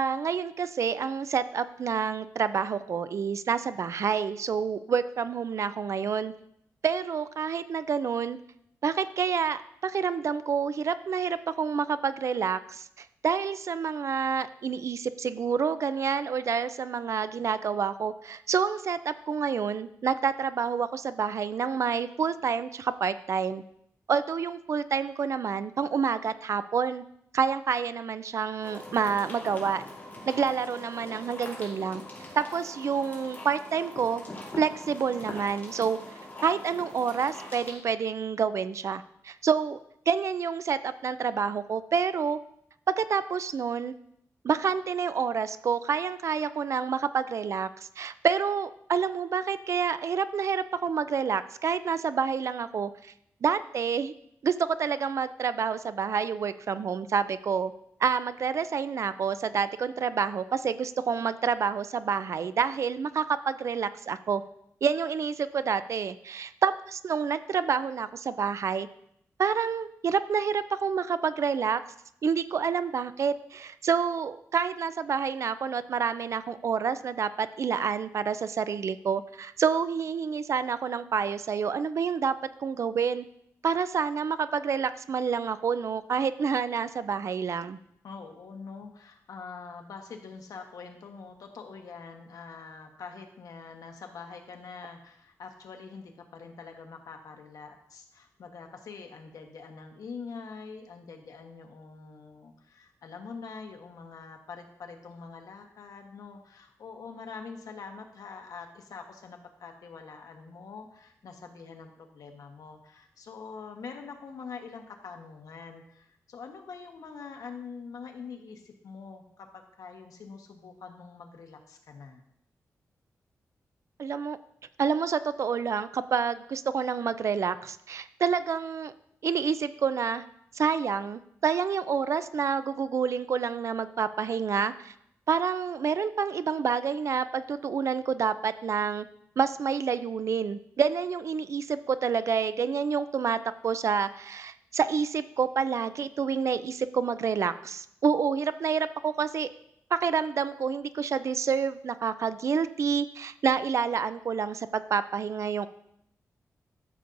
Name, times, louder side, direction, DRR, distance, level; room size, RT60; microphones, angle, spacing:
voice 1, 0.0-6.3 6.8-8.4 8.8-23.6 24.1-27.0 27.3-29.8 30.3-32.0 32.4-34.2 34.6-36.0 36.4-39.8 40.1-42.4 42.9-43.9 44.4-53.1 53.4-54.1 54.4-57.7 58.0-64.4 64.8-68.9 69.4-71.8 72.2-83.2 83.6-87.8 124.0-124.4 124.8-128.9 129.2-130.2 130.5-134.9 135.3-139.1 139.4-149.5 149.9-155.7, right 6 dB, 55° right, 14 dB, 0.4 m, -28 dB
sound 1, 28.6-37.7, left 1 dB, 30° left, 2.5 m, -43 dB
voice 2, 88.0-122.2, left 5 dB, 85° left, 4 dB, 1.1 m, -44 dB
13.0 x 6.8 x 2.6 m, 0.74 s
wide cardioid pair, 135°, 6 cm